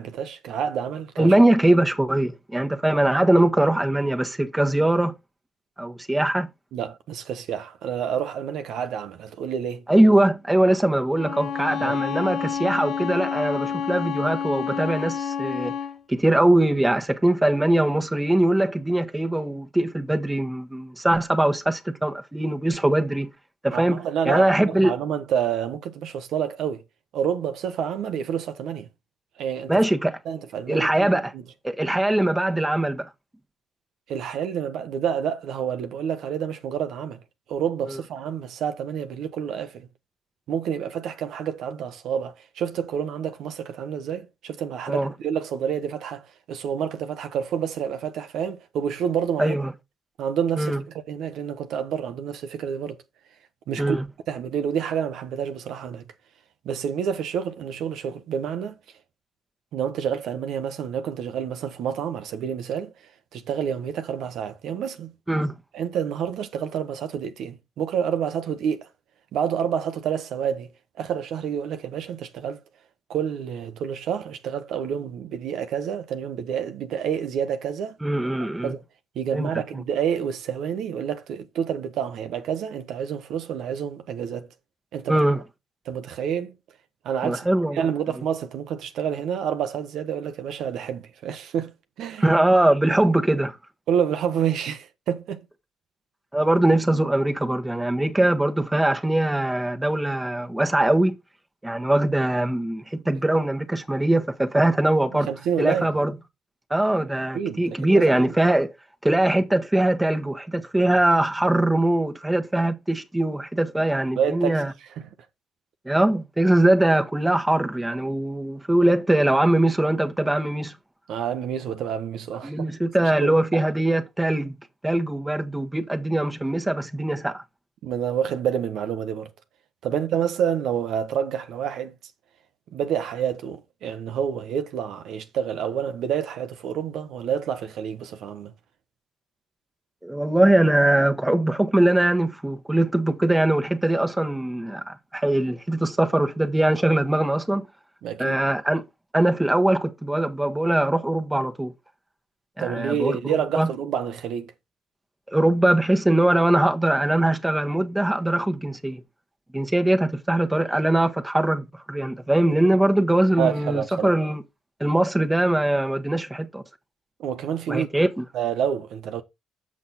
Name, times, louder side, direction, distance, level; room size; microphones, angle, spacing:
voice 1, 0.0-1.4 6.7-9.8 11.8-11.9 23.7-26.8 27.1-28.9 29.4-29.8 30.3-31.4 34.1-37.2 37.5-39.9 40.5-49.6 50.2-53.0 53.7-54.0 54.3-56.0 56.6-58.8 59.7-62.9 63.3-65.1 65.7-68.9 69.3-70.7 71.0-72.6 73.1-78.0 78.6-78.8 79.1-84.5 84.9-85.2 85.9-86.5 87.0-87.5 87.7-92.3 93.9-95.4 105.1-105.9 107.3-108.3 114.2-114.7 115.0-115.1 121.1-122.6 123.0-123.3 127.8-129.3 129.8-131.9 132.7-138.5 148.0-148.4 152.6-154.5 163.4-164.1 167.2-167.9 168.3-169.2, right 8 dB, 80° right, 0.9 m, -28 dB
voice 2, 1.2-5.1 5.8-6.5 9.9-15.7 16.1-23.3 23.6-24.0 24.2-24.9 29.7-30.2 30.7-31.3 31.6-33.1 37.9-38.0 44.9-45.1 49.4-49.7 50.6-50.8 53.8-54.1 65.3-65.5 78.0-78.7 79.3-79.5 85.1-85.4 87.2-87.9 92.2-93.6 96.3-101.2 101.6-105.3 105.6-106.1 106.7-108.7 109.0-114.7 115.8-120.8 122.4-124.5 124.8-127.4 140.0-147.7 148.2-148.9 149.1-151.7 152.6-153.7 155.3-159.0 159.5-164.4 164.8-166.6 167.7-168.2, right 1 dB, 10° right, 1.2 m, -21 dB
Bowed string instrument, 11.1-16.0, left 7 dB, 70° left, 1.7 m, -29 dB
7.4 x 6.0 x 4.2 m
cardioid pair, 90°, 0 cm